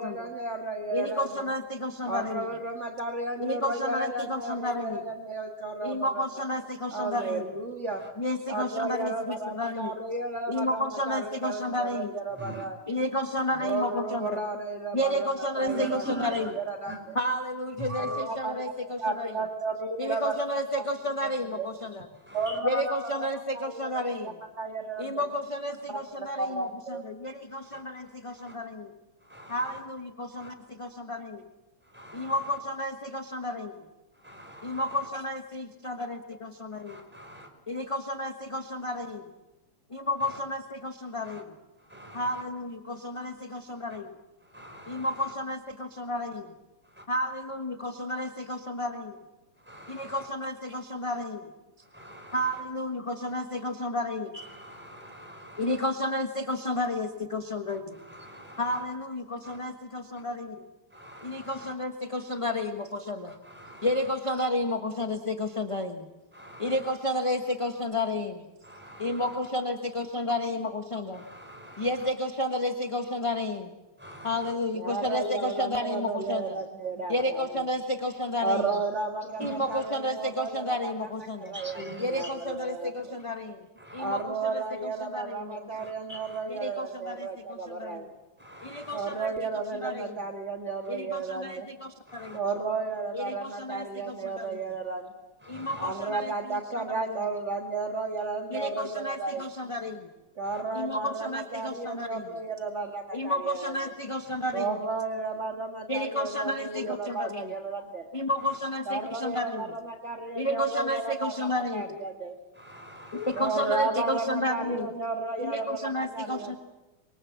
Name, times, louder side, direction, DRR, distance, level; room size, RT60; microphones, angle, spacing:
voice 1, 0.0-1.4 2.1-6.5 6.9-8.1 8.5-12.8 13.6-15.3 15.6-17.2 17.9-18.6 19.0-20.3 20.8-20.9 21.2-21.7 22.3-23.3 23.5-25.3 25.9-27.0 74.8-77.5 78.3-81.1 81.4-83.2 84.0-88.1 88.9-91.7 92.3-95.1 95.8-99.5 100.4-103.7 104.5-108.1 108.9-112.4 113.4-116.6, right 3 dB, 35° right, 4 dB, 2.0 m, -33 dB
voice 2, 0.9-2.5 3.4-5.0 5.8-7.5 8.2-9.9 10.5-12.1 12.9-14.4 14.9-16.6 17.1-19.3 20.0-22.1 22.6-24.4 25.0-28.9 29.5-31.4 32.1-33.7 34.6-37.0 37.7-39.2 39.9-41.4 42.1-44.1 44.9-46.5 47.1-49.1 49.9-51.5 52.3-54.3 55.6-58.0 58.6-60.6 61.2-63.3 63.8-66.1 66.6-68.5 69.0-71.2 71.8-73.7 74.2-76.6 77.1-78.7 79.4-81.6 82.0-83.7 83.9-85.6 86.5-88.1 88.6-89.3 89.8-90.2 90.9-92.4 93.1-94.6 95.5-97.1 98.5-100.1 100.7-102.3 103.1-104.8 105.9-107.5 108.1-109.7 110.3-111.9 113.1-114.9 115.4-116.6, left 1 dB, 20° left, 5 dB, 1.0 m, -31 dB
voice 3, 15.6-16.4 16.9-17.0 17.8-18.1 22.3-22.5 29.3-29.6 30.4-30.5 31.9-32.3 34.3-34.8 36.9-37.5 41.2-41.4 41.9-42.2 44.5-45.1 49.7-50.2 51.9-52.4 54.3-55.7 58.1-58.6 59.5-59.6 60.9-61.5 63.5-63.9 66.3-66.7 68.6-69.2 71.2-71.9 74.0-74.4 79.4-79.5 81.5-82.3 83.8-84.1 85.8-86.2 88.4-89.0 92.1-92.4 95.5-95.9 100.5-100.6 112.6-113.3, right 1 dB, 5° right, 3 dB, 5.3 m, -42 dB
25.5 x 24.0 x 7.4 m, 1.0 s
omnidirectional pair, 2.3 m